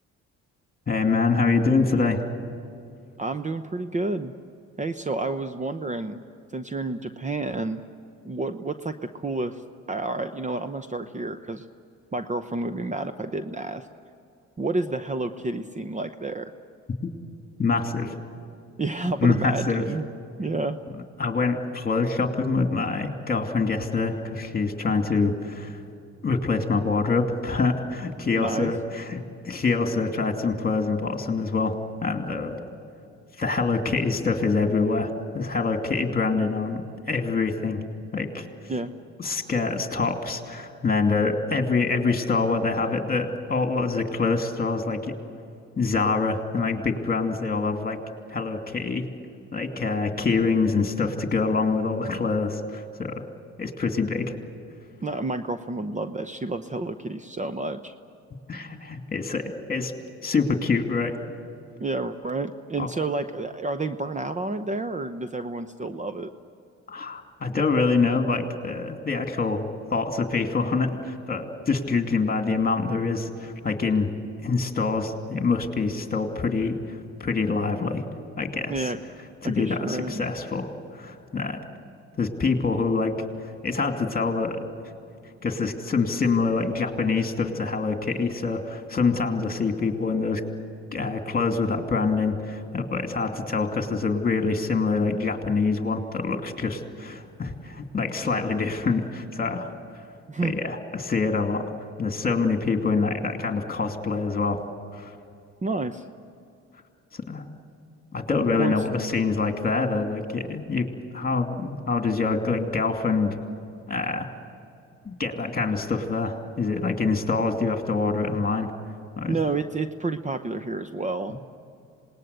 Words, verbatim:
Hey man, how are you doing today? I'm doing pretty good. Hey, so I was wondering, since you're in Japan, what what's like the coolest? All right, you know what? I'm gonna start here because my girlfriend would be mad if I didn't ask. What is the Hello Kitty scene like there? Massive, Yeah, I would massive. imagine. Yeah. I went clothes shopping with my girlfriend yesterday because she's trying to replace my wardrobe. But she Nice. also she also tried some clothes and bought some as well. And uh, the Hello Kitty stuff is everywhere. There's Hello Kitty branding on everything, like Yeah. skirts, tops, and then uh, every every store where they have it, that all those the clothes stores like Zara and like big brands, they all have like Hello Kitty, like uh, key rings and stuff to go along with all the clothes. So it's pretty big. No, my girlfriend would love that. She loves Hello Kitty so much. It's it's super cute, right? Yeah, right. And so, Oh, like, are they burnt out on it there, or does everyone still love it? I don't really know like the, the actual thoughts of people on it, but just judging by the amount there is like in in stores, it must be still pretty pretty lively, I guess, Yeah, to I be guess you're that right. successful. Nah, there's people who like it's hard to tell that because there's some similar like Japanese stuff to Hello Kitty. So sometimes I see people in those uh, clothes with that branding, uh, but it's hard to tell because there's a really similar like Japanese one that looks just like slightly different. So, but yeah, I see it a lot. There's so many people in that, that kind of cosplay as well. Nice. So I don't really know what Once, the scene's like there though. Like you, how how does your like girlfriend uh, get that kind of stuff there? Is it like in stores? Do you have to order it online? Or is it... no, it's it's pretty popular here as well.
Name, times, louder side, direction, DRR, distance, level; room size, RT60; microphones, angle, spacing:
voice 1, 0.9-2.2 17.0-17.1 17.6-18.1 19.2-19.8 21.2-25.8 26.2-31.8 32.0-32.6 33.4-36.8 37.1-37.8 38.1-38.5 39.2-45.2 45.8-48.0 48.3-49.1 49.5-53.2 53.6-54.3 58.5-59.9 60.2-61.1 62.8-62.9 66.9-74.1 74.4-78.0 78.4-78.9 79.4-81.6 82.2-83.2 83.4-84.6 85.4-90.4 90.9-99.7 100.4-101.6 102.0-104.6 104.9-105.1 107.1-107.4 108.1-113.4 113.9-114.3 115.1-118.7 119.2-119.4 121.3-121.4, left 4 dB, 30° left, 5 dB, 2.6 m, -25 dB
voice 2, 3.2-4.3 4.8-6.2 6.5-7.8 8.2-9.6 9.9-11.6 12.1-13.9 14.6-16.5 18.8-20.1 20.4-20.8 28.3-28.7 38.7-38.9 55.0-57.9 61.8-66.3 78.7-79.0 79.4-80.2 100.3-100.5 105.6-106.0 108.6-108.7 119.3-121.4, right 3 dB, 25° right, 10 dB, 0.8 m, -30 dB
27.0 x 19.5 x 8.2 m, 2.5 s
cardioid pair, 90°, 30 cm